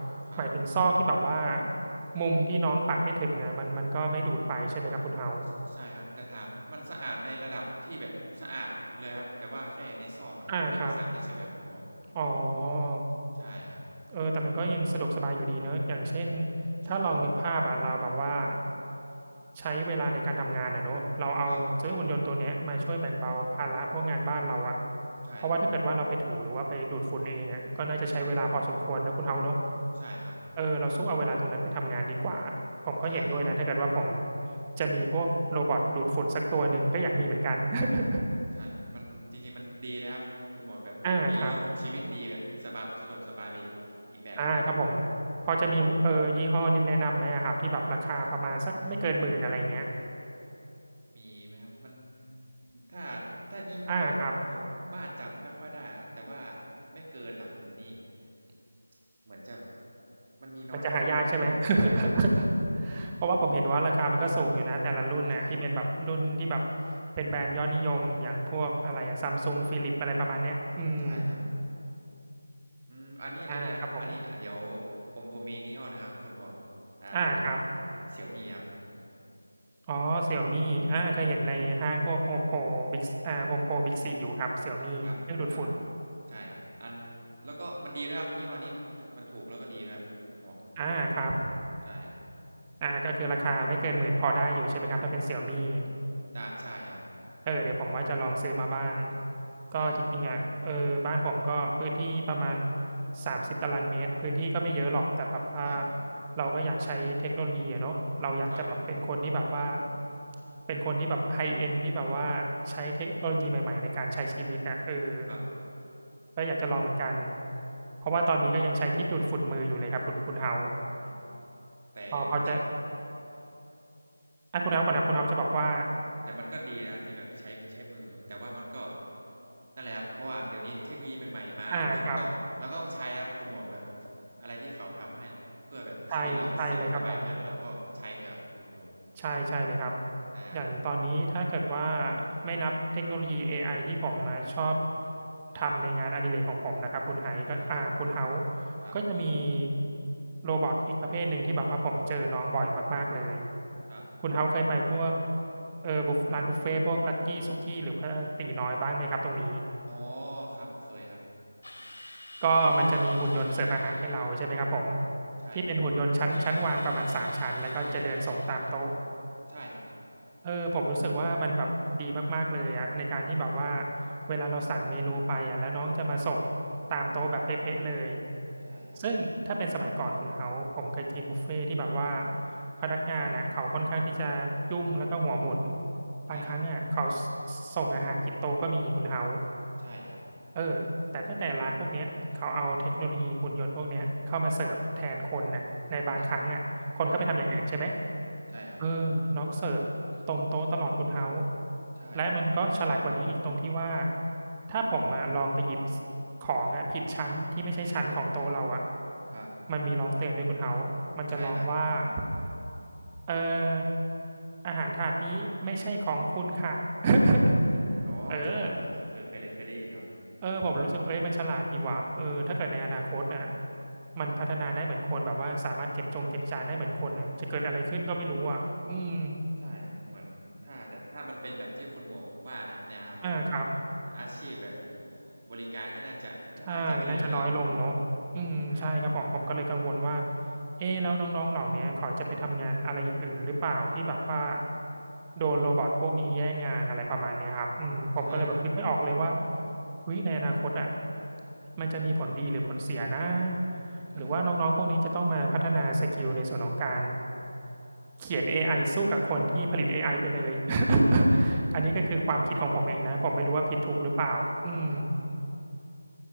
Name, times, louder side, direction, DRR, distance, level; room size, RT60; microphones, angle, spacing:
voice 1, 0.4-1.7 2.1-5.5 10.5-10.9 12.1-13.0 14.1-16.4 16.8-18.6 19.6-24.8 25.4-29.6 30.6-32.6 32.8-34.3 34.8-38.2 41.0-41.5 44.4-45.0 45.4-49.9 53.9-54.3 60.7-62.5 62.8-66.6 67.2-71.3 73.5-74.1 77.1-77.6 79.9-85.7 90.8-91.3 92.8-95.8 97.5-99.2 99.7-102.7 103.1-105.9 106.4-109.8 110.7-115.3 116.4-117.3 118.0-120.7 122.1-122.6 124.5-125.9 131.7-132.2 136.1-137.2 139.2-139.9 140.5-144.8 145.5-148.4 148.9-149.7 150.4-153.5 154.2-155.1 155.8-159.6 162.4-165.0 165.5-168.9 170.4-171.7 171.9-173.9 174.3-176.6 176.9-178.2 179.0-182.3 182.8-185.8 186.3-189.4 190.5-190.9 191.1-192.1 192.3-195.6 195.9-196.6 197.0-197.9 198.8-199.8 200.3-201.5 202.1-204.1 204.7-206.0 206.4-208.8 209.7-212.2 213.3-213.9 214.6-217.6 217.9-218.8 220.4-223.5 224.2-228.6 228.9-229.4 233.2-233.7 236.7-238.0 238.3-240.3 240.8-244.6 245.4-249.4 250.1-250.9 251.8-253.6 254.1-257.2 258.2-265.1, right 2 dB, 10° right, 1 dB, 0.8 m, -29 dB
voice 2, 5.7-11.8 13.4-13.8 16.8-17.2 21.5-21.6 25.2-25.6 28.2-28.3 30.0-30.4 33.1-33.5 38.5-40.3 40.6-43.7 44.1-44.6 51.1-52.1 52.7-54.2 54.4-54.6 54.9-56.6 56.9-58.0 59.3-59.6 60.4-61.0 61.3-61.5 61.8-62.1 65.4-65.7 71.0-71.4 72.9-76.5 77.0-77.5 78.1-78.6 85.0-85.2 85.5-85.6 86.3-90.0 90.3-90.6 91.9-92.2 96.3-97.0 99.7-100.3 105.6-105.8 108.5-108.6 115.3-115.4 121.0-121.2 121.9-122.6 126.2-129.0 129.8-133.8 134.4-135.4 135.7-138.9 140.3-140.6 148.8-149.0 153.9-154.0 159.9-161.2 165.4-165.7 169.5-169.8 178.6-179.0 186.3-186.6 189.8-190.2 196.2-196.3 197.1-197.2 198.5-198.8 202.0-202.3 209.3-209.5 211.3-211.6 218.0-220.1 229.6-233.4 234.1-234.8 235.2-237.8 238.7-239.0 248.2-248.6 254.1-254.4 264.9-265.0, right 1 dB, 30° right, -3 dB, 2.2 m, -41 dB
Drill, 161.6-164.3 166.3-168.8, left 1 dB, 75° left, 2.7 m, -48 dB
14.5 x 13.0 x 5.0 m, 2.8 s
figure-of-eight pair, 175°, 0 cm